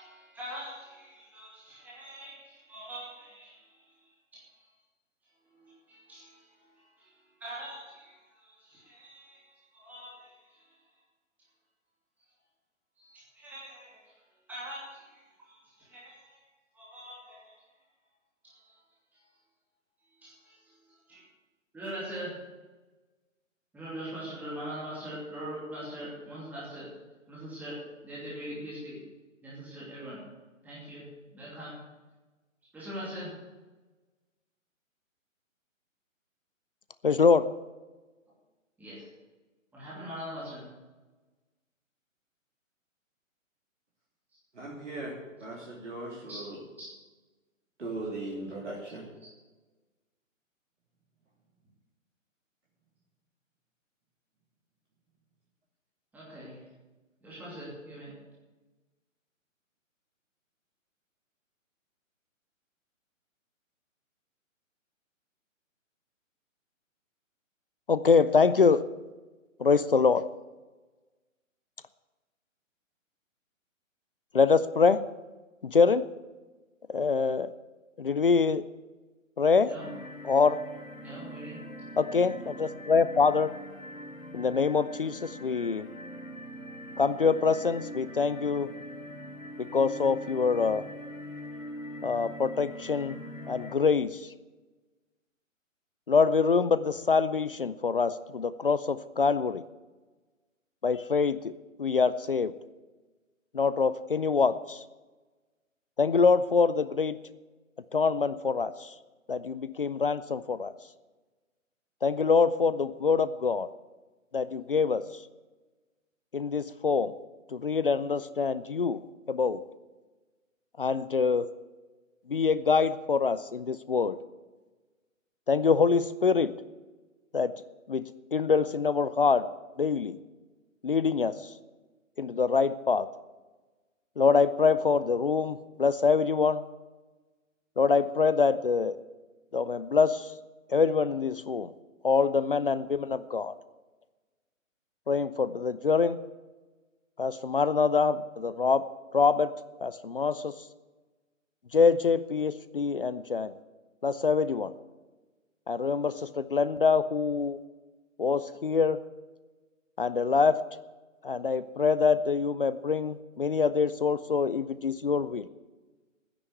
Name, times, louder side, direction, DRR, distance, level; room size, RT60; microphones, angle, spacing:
voice 1, 0.0-4.7 5.2-11.0 13.0-16.5 16.7-17.6 18.4-18.8 19.1-19.3 20.0-21.2 21.7-22.3 23.7-26.9 27.3-27.8 28.0-29.0 29.4-30.2 30.6-31.1 31.3-31.8 32.7-33.3 38.8-39.1 39.7-40.7 46.2-46.4 46.8-46.9 56.1-56.6 57.2-58.1 79.6-79.9 81.0-81.6, equal, 5° right, -8 dB, 2.8 m, -43 dB
voice 2, 37.0-37.5 67.9-68.8 69.6-70.2 74.3-75.1 75.6-76.1 76.9-77.5 78.0-78.6 79.4-79.7 80.2-80.6 82.0-83.5 84.3-85.9 87.0-88.7 89.6-90.8 92.0-93.2 93.5-94.3 96.1-99.6 100.8-101.5 101.8-102.5 103.5-104.8 106.0-107.2 107.9-108.9 109.3-110.7 112.0-113.7 114.3-115.0 116.3-117.1 117.5-119.0 119.3-119.6 120.8-121.5 122.3-124.2 125.5-126.5 127.3-127.5 127.9-129.5 129.8-130.2 130.8-131.5 132.2-133.1 134.2-136.6 137.8-139.0 139.5-140.3 140.7-141.7 142.0-143.6 145.1-146.2 147.2-148.8 149.1-149.5 149.8-150.5 151.7-153.5 154.0-154.7 155.7-157.6 158.2-159.0 160.0-160.6 161.2-165.5, left 5 dB, 45° left, 15 dB, 0.5 m, -25 dB
voice 3, 44.5-45.1 45.4-46.6 47.8-49.1, right 2 dB, 60° right, -4 dB, 3.3 m, -38 dB
sound 1, 79.8-93.7, equal, 85° left, 1.5 m, -43 dB
10.5 x 10.0 x 8.3 m, 1.2 s
figure-of-eight pair, 135°, 40 cm